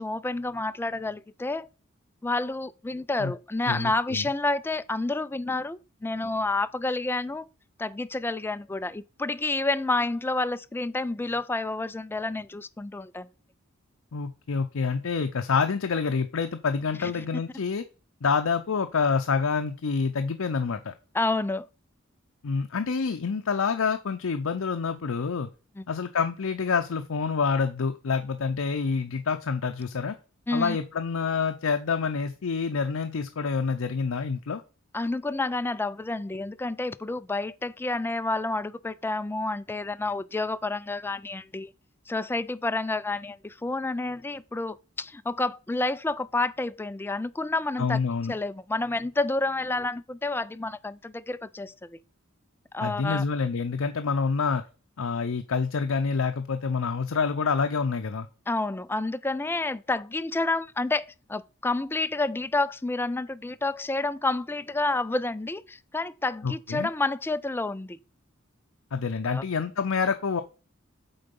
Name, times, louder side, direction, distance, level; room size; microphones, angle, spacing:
voice 1, 0.0-1.7 2.2-7.5 7.8-13.3 17.0-17.1 21.1-21.7 25.8-25.9 30.5-30.8 34.9-41.7 42.1-48.0 48.3-52.0 52.7-53.2 58.5-68.0 69.3-69.4, left 2 dB, 10° left, 0.3 m, -29 dB
voice 2, 3.7-4.2 14.1-17.8 18.2-20.9 22.4-25.5 25.9-30.2 30.5-34.6 47.8-48.3 52.8-54.6 55.0-58.3 66.4-66.9 68.9-70.4, left 5 dB, 75° left, 0.6 m, -27 dB
7.8 x 3.8 x 5.3 m
head